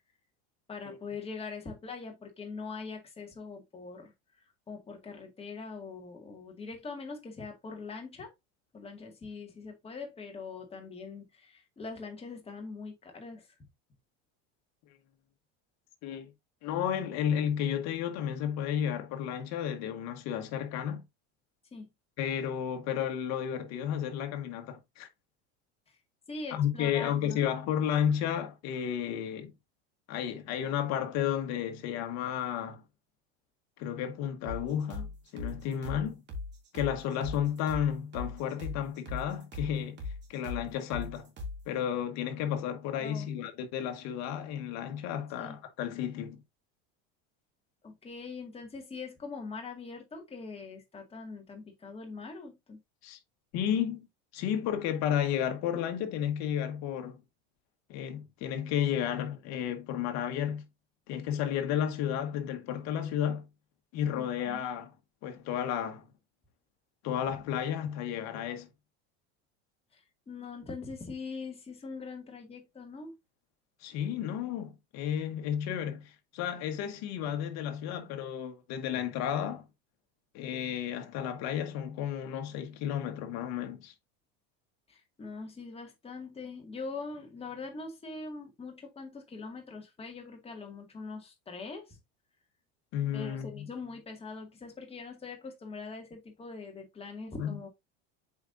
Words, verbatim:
para Sí. poder llegar a esa playa, porque no hay acceso por o por carretera o o directo, a menos que sea por lancha, por lancha sí sí se puede, pero también las lanchas estaban muy caras. Mm, sí. No, el, el, el que yo te digo también se puede llegar por lancha desde una ciudad cercana, Sí. pero, pero lo divertido es hacer la caminata. Sí, Aunque, aunque si explorarlo. vas por lancha, eh, hay, hay una parte donde se llama, creo que Punta Aguja, si no estoy mal, que las olas son tan, tan fuertes y tan picadas que, que la lancha salta. Pero tienes que pasar por ahí si Wow. vas desde la ciudad en lancha hasta, Sí. hasta el sitio. Okey, entonces, ¿sí es como mar abierto que está tan tan picado el mar o t? Sí, sí, porque para llegar por lancha tienes que llegar por, eh, tienes que llegar eh, por mar abierto. Tienes que salir de la ciudad, desde el puerto de la ciudad, y Ajá. rodea pues toda la, todas las playas hasta llegar a esa. No, entonces sí sí es un gran trayecto, ¿no? Sí, no, eh, es chévere. O sea, ese sí va desde la ciudad, pero desde la entrada eh, hasta la playa son como unos seis kilómetros más o menos. No, sí es bastante. Yo, la verdad, no sé mucho cuántos kilómetros fue, yo creo que a lo mucho unos tres, pero se me Mm, hizo muy pesado, quizás porque yo no estoy acostumbrada a ese tipo de de planes como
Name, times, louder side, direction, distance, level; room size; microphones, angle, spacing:
voice 1, 0.7-4.1 4.7-8.3 8.7-13.6 21.7-21.9 25.9-26.0 26.3-27.5 43.0-43.3 45.4-45.6 47.8-52.8 64.1-64.7 67.3-67.4 69.9-73.1 84.9-92.0 93.1-97.7, left 4 dB, 20° left, 2.2 m, -42 dB
voice 2, 16.6-21.0 22.2-25.1 26.5-29.5 30.1-32.8 33.8-36.2 36.7-40.0 40.3-41.3 41.7-46.4 53.0-53.2 53.5-54.1 54.3-57.2 57.9-60.6 61.1-63.5 63.9-64.9 65.2-66.1 67.0-68.7 73.8-79.7 80.3-83.9 92.9-93.7 97.4-97.6, left 9 dB, 55° left, 1.7 m, -32 dB
sound 1, 34.4-41.7, left 3 dB, 35° right, 2.9 m, -39 dB
8.1 x 4.9 x 2.7 m
supercardioid pair, 130°, 32 cm